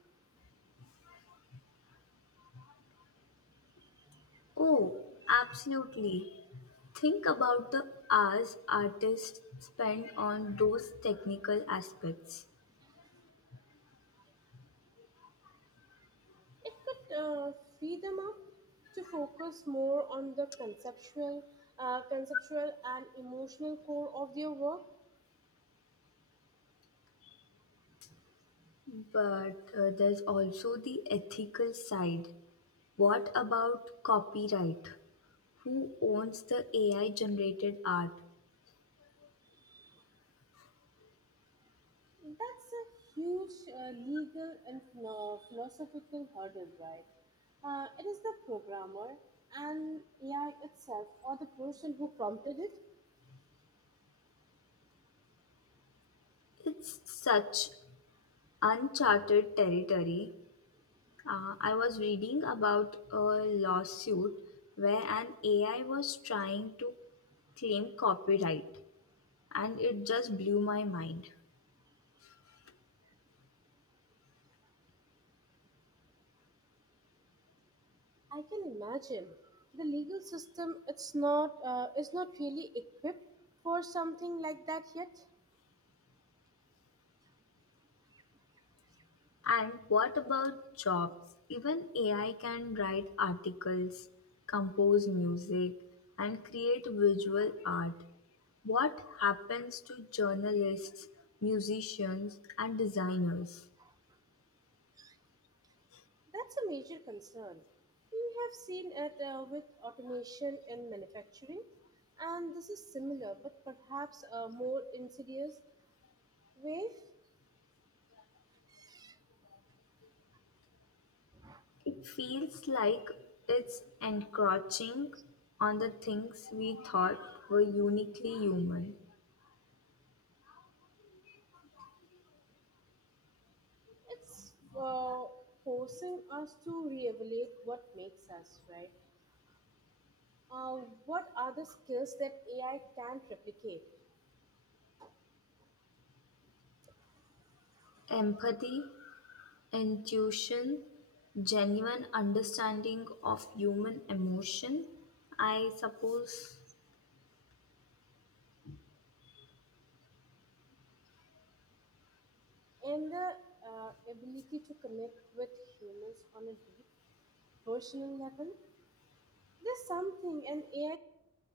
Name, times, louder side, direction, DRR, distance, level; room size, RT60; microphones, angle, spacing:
voice 1, 4.6-4.9 5.3-6.6 6.9-12.4 28.9-32.3 33.0-35.0 35.6-38.1 56.6-57.7 58.6-60.3 61.2-64.3 64.8-66.9 67.6-68.6 69.5-71.3 89.4-91.1 91.5-93.9 94.5-95.7 96.2-98.0 98.6-101.1 101.4-103.6 121.9-123.2 123.5-125.1 125.6-128.9 131.8-131.9 134.7-134.8 148.1-149.1 149.7-150.8 151.3-154.9 155.4-156.6 158.7-158.8, left 4 dB, 70° left, 15 dB, 1.0 m, -32 dB
voice 2, 16.6-17.5 17.8-18.4 19.0-21.4 21.8-24.8 39.7-39.9 42.2-42.9 43.2-47.0 47.6-49.2 49.5-52.7 78.3-79.3 79.7-83.2 83.6-85.2 105.0-105.1 106.3-107.6 108.1-111.6 112.2-113.4 113.7-115.5 116.6-116.9 118.7-119.1 121.4-121.6 134.1-135.3 135.7-138.4 138.7-138.9 140.5-143.4 143.6-143.8 145.0-145.1 162.8-165.5 165.8-166.6 167.7-168.6 169.6-171.0, right 2 dB, 15° right, 15 dB, 0.8 m, -40 dB
26.0 x 17.0 x 7.1 m, 0.86 s
head